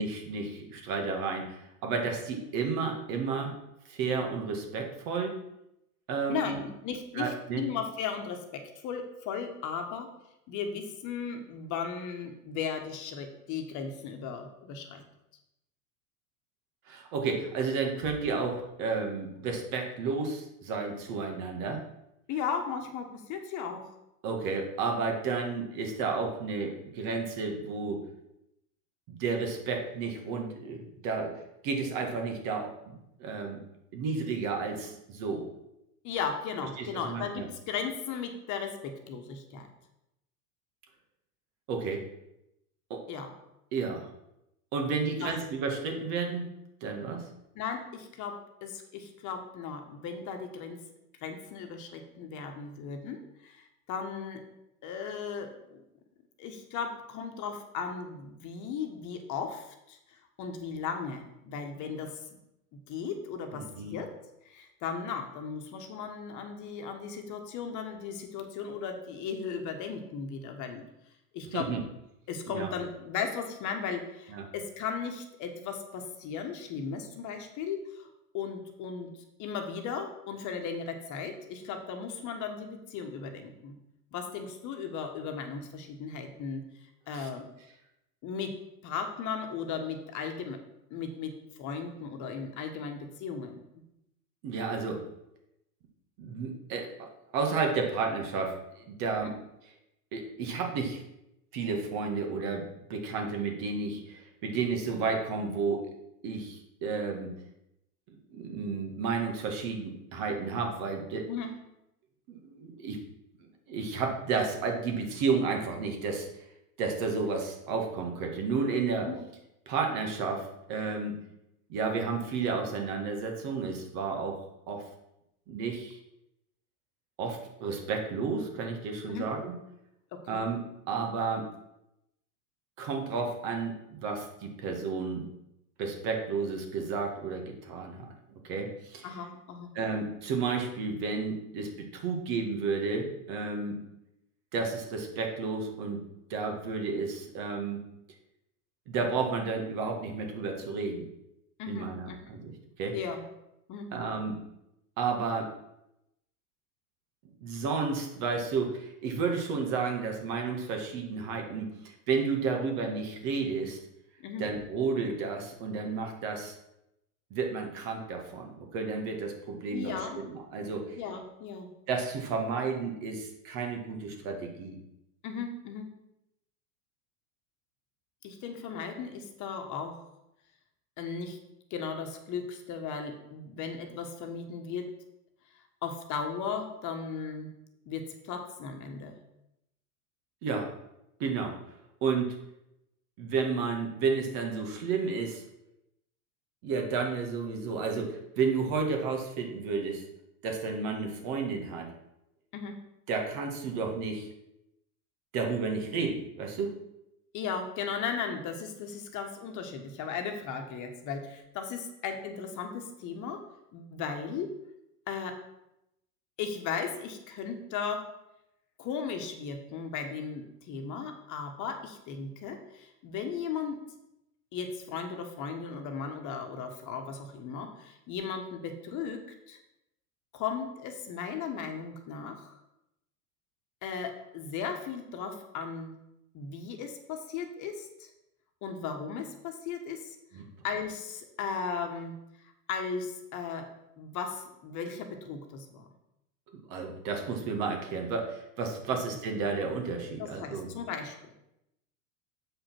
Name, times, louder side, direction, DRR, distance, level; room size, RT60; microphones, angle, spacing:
voice 1, 0.0-3.6 3.9-5.3 6.1-6.6 7.2-7.6 16.9-21.8 24.2-28.0 29.1-33.6 33.9-35.5 36.8-37.5 41.7-42.0 42.9-43.0 43.7-44.1 44.7-46.4 46.8-47.2 63.5-64.0 71.5-71.8 72.5-72.7 74.3-74.4 87.1-87.3 94.4-95.0 96.2-97.1 97.3-99.3 100.1-101.0 101.5-105.8 106.2-107.3 108.1-111.3 112.3-113.0 113.7-116.4 116.8-119.1 119.7-121.2 121.7-124.4 124.7-124.8 125.5-126.0 127.2-129.5 130.3-131.5 132.8-135.3 135.8-138.1 138.4-139.1 139.7-143.8 144.5-146.0 146.3-147.8 148.9-151.1 151.7-152.5 152.8-152.9 153.9-154.4 155.0-155.5 157.4-163.8 164.4-166.5 167.3-171.0 171.9-174.8 190.4-190.7 191.2-191.6 192.0-192.3 193.2-195.4 196.6-200.0 200.4-201.9 203.1-204.3 205.3-206.8 240.3-240.4 246.7-250.7, right 4 dB, 50° right, 2 dB, 2.1 m, -32 dB
voice 2, 6.3-10.1 10.5-15.0 22.3-23.9 36.0-39.7 43.1-43.3 45.2-45.3 47.5-50.8 51.2-54.4 54.8-55.8 56.4-62.2 62.7-64.1 64.4-70.8 71.3-71.7 72.3-78.1 78.3-79.1 79.4-83.8 84.1-86.6 87.1-87.5 88.2-88.5 88.8-90.6 90.9-91.3 91.6-93.6 99.1-99.3 111.3-111.5 119.0-119.3 129.1-129.3 130.1-130.4 139.0-139.7 151.6-152.3 152.9-153.2 153.7-153.9 164.2-164.5 169.7-170.2 171.0-171.7 175.2-175.9 178.2-180.1 181.0-181.4 181.7-184.9 185.8-187.5 187.9-189.2 202.5-202.7 207.3-213.4 213.7-214.5 215.1-215.4 216.4-218.0 218.8-223.8 224.5-229.6 230.3-232.6 233.8-235.9 236.3-238.1 238.6-240.2 240.6-242.2 242.7-243.7 244.0-245.9 250.2-251.3, left 6 dB, 40° left, 5 dB, 1.4 m, -36 dB
7.1 x 5.2 x 6.0 m, 0.84 s
hypercardioid pair, 115°, 45 cm